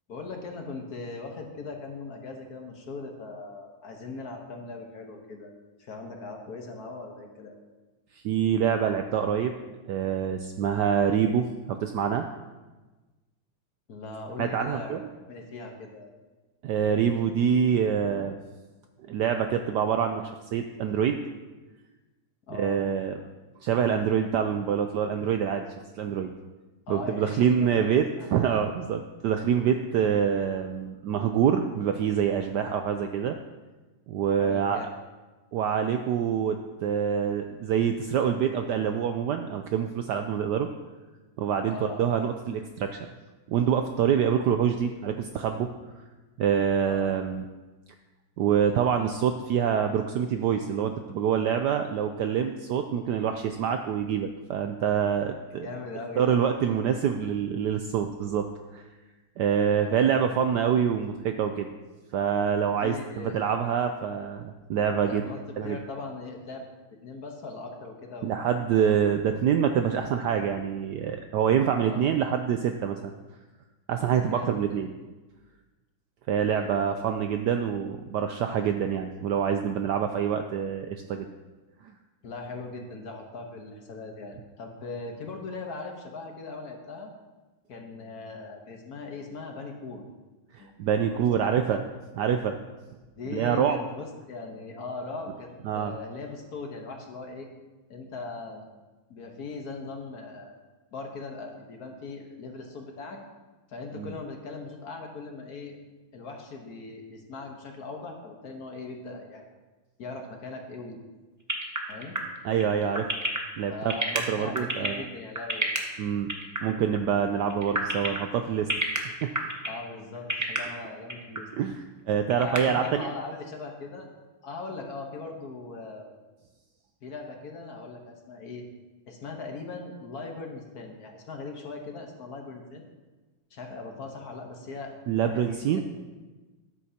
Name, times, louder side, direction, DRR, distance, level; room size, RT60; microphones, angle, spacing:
voice 1, 0.1-5.5 5.8-7.5 13.9-15.0 15.3-16.1 16.8-17.1 22.5-22.8 26.9-28.3 34.3-34.9 41.7-42.1 46.8-47.1 55.6-56.4 56.6-56.8 59.8-60.1 62.8-63.4 65.0-66.7 67.0-68.3 68.7-69.0 71.8-72.0 74.1-74.6 76.5-76.9 82.2-87.1 87.7-90.0 90.6-90.7 91.1-91.8 93.2-97.5 97.9-98.7 99.1-100.5 100.9-103.2 103.7-105.7 106.1-109.5 110.0-111.0 111.9-112.2 113.7-115.7 119.6-121.5 122.4-124.1 124.4-126.1 127.0-128.7 129.1-132.9 133.5-134.9 135.3-135.8, left 3 dB, 55° left, 2 dB, 1.4 m, -39 dB
voice 2, 8.1-9.5 9.9-12.3 14.4-15.0 16.6-18.4 19.1-21.2 22.5-23.2 23.6-25.6 26.0-26.3 26.9-33.4 34.1-34.9 35.5-40.7 41.4-43.1 43.5-45.7 46.4-47.4 48.4-55.7 56.2-58.5 58.7-58.8 59.4-61.7 62.1-65.2 65.6-65.8 68.2-73.1 73.9-74.9 76.3-81.3 81.8-81.9 90.5-91.8 92.1-92.6 93.3-93.8 95.6-95.9 103.9-104.1 112.4-113.1 113.6-113.9 114.3-115.0 116.0-116.3 116.6-119.3 121.6-123.1 135.1-135.8, right 8 dB, 75° right, 6 dB, 1.0 m, -26 dB
sound 1, 111.5-115.8 116.3-116.6 116.8-117.0 117.4-118.2 118.7-119.8 120.2-120.6 121.1-121.4 121.8-121.9 122.1-122.9, right 2 dB, 20° right, 0.4 m, -29 dB
13.0 x 10.0 x 2.8 m, 1.2 s
omnidirectional pair, 2.2 m